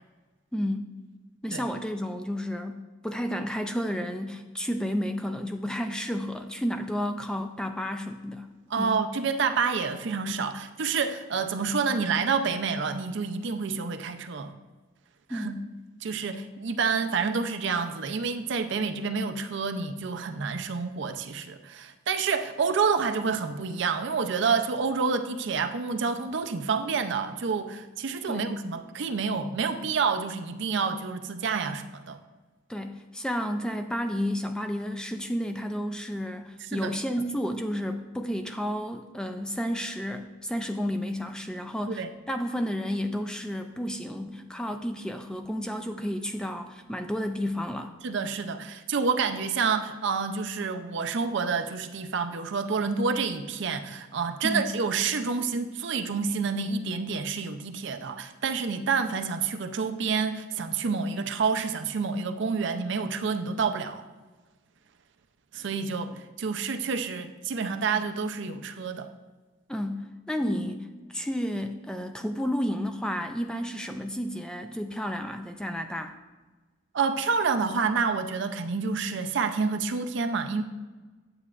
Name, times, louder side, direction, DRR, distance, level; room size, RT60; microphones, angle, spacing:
voice 1, 0.5-0.9 1.4-8.5 8.8-9.0 15.3-15.6 28.3-28.6 32.7-48.0 54.4-54.7 69.7-76.1, equal, 5° left, 6 dB, 0.3 m, -31 dB
voice 2, 8.7-14.5 15.3-15.6 16.0-32.2 36.7-36.9 41.9-42.1 48.0-64.0 65.5-69.1 76.9-80.6, right 5 dB, 60° right, 7 dB, 0.5 m, -28 dB
9.6 x 7.8 x 2.4 m, 1.3 s
head